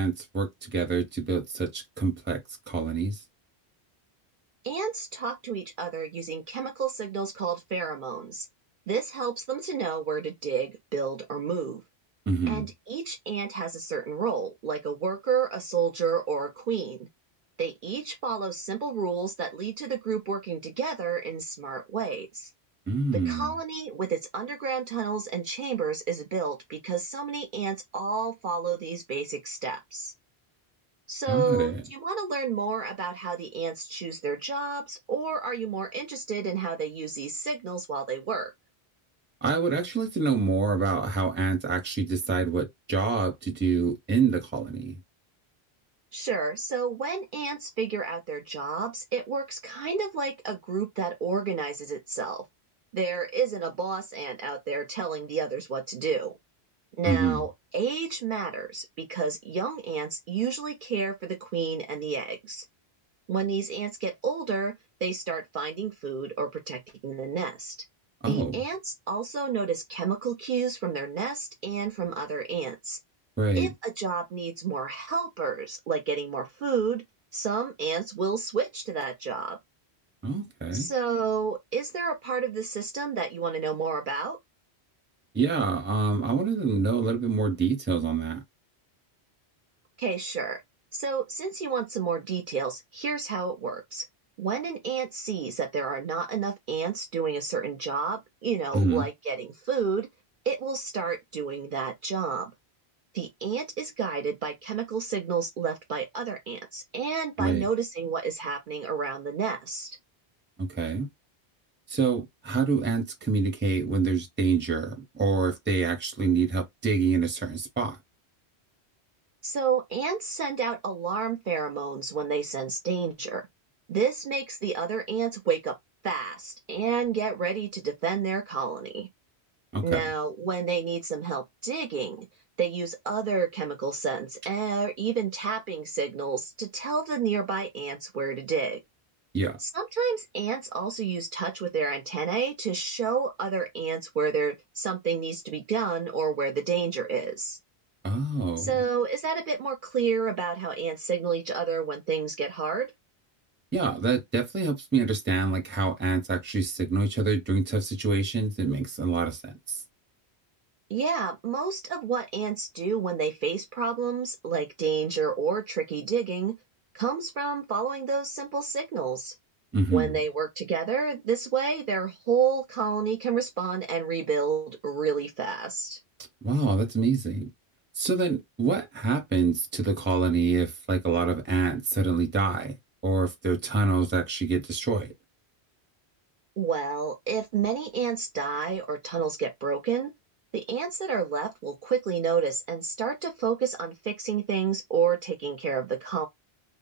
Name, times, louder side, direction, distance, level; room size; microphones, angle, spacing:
voice 1, 0.0-2.4 2.7-3.2 12.3-12.7 22.9-23.5 31.3-31.8 39.4-45.0 57.0-57.4 68.2-68.5 73.4-73.7 80.2-80.9 85.3-88.4 98.7-99.1 107.4-107.7 110.6-111.1 111.9-118.0 129.7-130.0 139.3-139.6 148.0-148.7 153.7-159.8 169.7-170.2 176.4-177.5 178.0-182.8 183.0-185.1, right 4 dB, 15° right, 0.5 m, -26 dB
voice 2, 4.6-8.4 8.9-11.8 12.5-17.0 17.6-22.5 23.2-30.1 31.1-38.5 46.1-52.4 52.9-56.3 57.0-62.6 63.3-64.7 65.0-67.8 68.2-73.0 73.5-77.0 77.3-79.6 80.7-84.4 90.0-90.6 90.9-94.0 94.4-100.1 100.5-102.5 103.1-110.0 119.4-123.4 123.9-125.7 126.0-129.1 129.8-132.3 132.6-138.8 139.6-147.6 148.6-152.9 160.9-166.5 166.9-169.3 169.9-176.0 186.6-190.1 190.5-196.3, right 6 dB, 60° right, 0.6 m, -30 dB
2.0 x 2.0 x 3.6 m
omnidirectional pair, 1.1 m